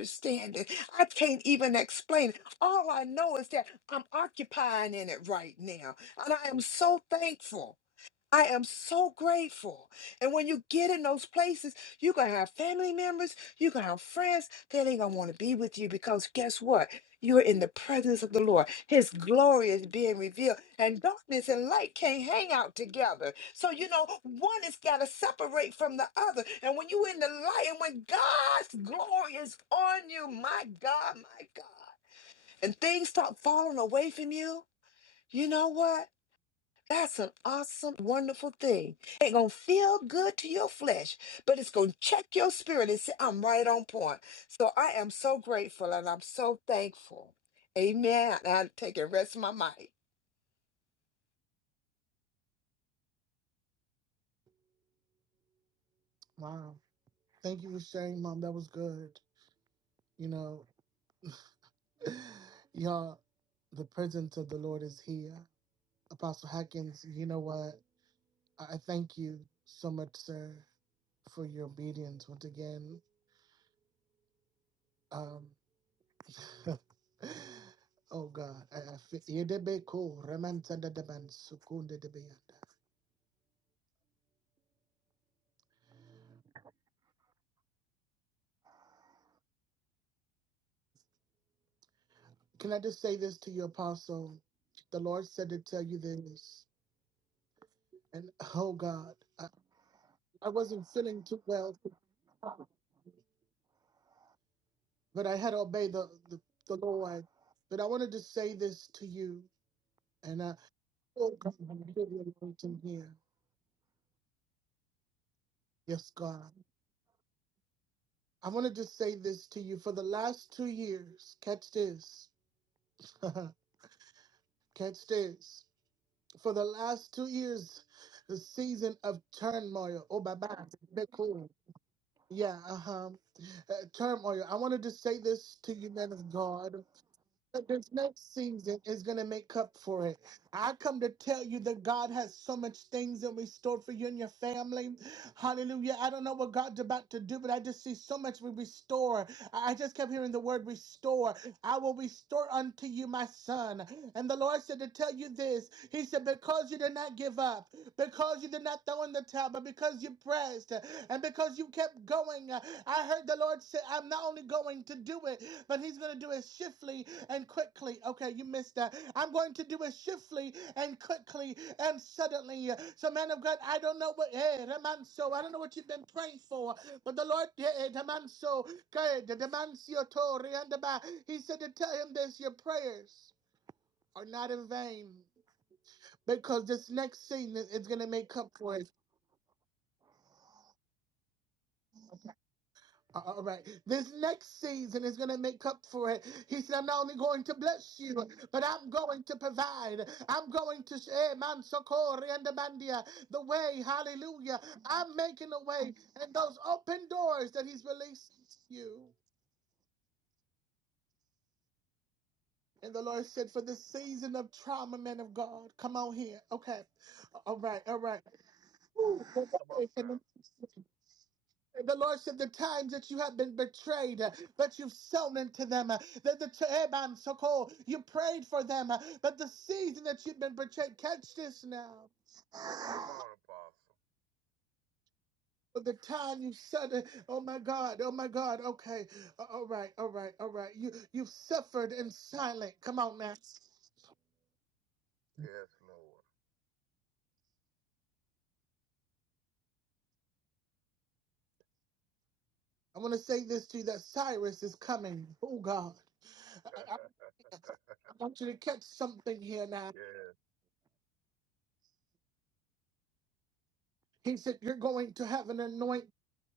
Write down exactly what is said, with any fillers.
Understand it. I can't even explain it. All I know is that I'm occupying in it right now. And I am so thankful. I am so grateful. And when you get in those places, you're going to have family members, you're going to have friends that ain't going to want to be with you because guess what? You're in the presence of the Lord. His glory is being revealed, and darkness and light can't hang out together. So, you know, one has got to separate from the other. And when you're in the light and when God's glory is on you, my God, my God, and things start falling away from you, you know what? That's an awesome, wonderful thing. Ain't gonna feel good to your flesh, but it's gonna check your spirit and say, I'm right on point. So I am so grateful and I'm so thankful. Amen. I'll take the rest of my mic. Wow. Thank you for sharing, Mom. That was good. You know, y'all, the presence of the Lord is here. Apostle Hackins, you know what? I I thank you so much, sir, for your obedience once again. Um, oh God, I, I feel Yedebe ko, remansa da deban, sukunde de beyanda. Can I just say this to you, Apostle? The Lord said to tell you this, and oh God, I, I wasn't feeling too well, but I had to obey the, the, the Lord. But I wanted to say this to you, and uh, oh God, I feel the anointing here. Yes, God. I wanted to say this to you. For the last two years, catch this, catch this. For the last two years, the season of turmoil. Oh, bye-bye. Be cool. Yeah, uh-huh. Uh, turmoil. I wanted to say this to you, men of God. That this next season is going to make up for it. I come to tell you that God has so much things in restored for you and your family. Hallelujah. I don't know what God's about to do, but I just see so much we restore. I I just kept hearing the word restore. I will restore unto you, my son. And the Lord said to tell you this. He said, because you did not give up, because you did not throw in the towel, but because you pressed and because you kept going, I heard the Lord say, I'm not only going to do it, but he's going to do it swiftly and quickly. Okay, you missed that. I'm going to do it swiftly and quickly and suddenly. So, man of God, I don't know what, eh, Remanso, I don't know what you've been praying for, but the Lord, eh, Remanso, okay, the Demancio Tori and the ba- he said to tell him this, your prayers are not in vain because this next scene is is going to make up for it. All right. This next season is going to make up for it. He said, I'm not only going to bless you, but I'm going to provide. I'm going to share man sokori and the bandia the way. Hallelujah. I'm making a way. And those open doors that he's releasing to you. And the Lord said, for this season of trauma, men of God, come on here. Okay. All right. All right. Ooh. The Lord said the times that you have been betrayed, uh, but you've sown into them, uh, that the Teban so you prayed for them, uh, but the season that you've been betrayed, catch this now. For the time you said, uh, oh my God, oh my God, okay, uh, all right, all right, all right. You you've suffered in silence. Come on now. Yes, Lord. I want to say this to you that Cyrus is coming. Oh God. I, I, I want you to catch something here now. Yes. He said, you're going to have an anointing.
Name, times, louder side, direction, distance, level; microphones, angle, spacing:
voice 1, 0.0-7.7 8.0-31.7 32.2-32.3 32.6-34.6 35.3-36.1 36.9-47.3 47.8-49.8, left 7 dB, 90° left, 0.7 m, -30 dB
voice 2, 56.4-56.8 57.4-59.1 60.2-60.6 61.2-61.5 62.0-63.2 63.7-65.4 66.2-67.8 68.6-70.6 71.3-73.0 75.1-75.5 76.2-76.8 77.2-77.7 78.1-82.4 86.1-86.2 88.7-88.9 92.6-94.4 94.9-96.6 98.1-99.5 100.4-101.8 102.4-102.7 104.2-104.3 105.1-106.4 106.7-107.3 107.7-109.5 110.2-110.7 111.2-113.1 115.9-116.5 118.4-122.3 123.0-123.5 123.8-124.3 124.8-125.6 126.3-131.5 132.3-136.8 137.5-183.3 184.2-185.2 185.9-188.9 190.4-190.7 192.0-192.3 192.8-209.1 212.8-218.2 218.5-218.7 219.0-220.2 221.7-233.2 235.7-243.6 244.0-244.1 245.4-245.5 252.9-256.6 256.9-257.0 257.6-257.8 258.2-259.9 264.2-266.1, right 6 dB, 15° right, 0.3 m, -37 dB
voice 3, 219.6-220.2 232.9-233.7 245.4-246.2 256.7-257.3 257.6-258.0 259.9-260.4, right 26 dB, 60° right, 7.5 m, -50 dB
figure-of-eight pair, 75°, 34 cm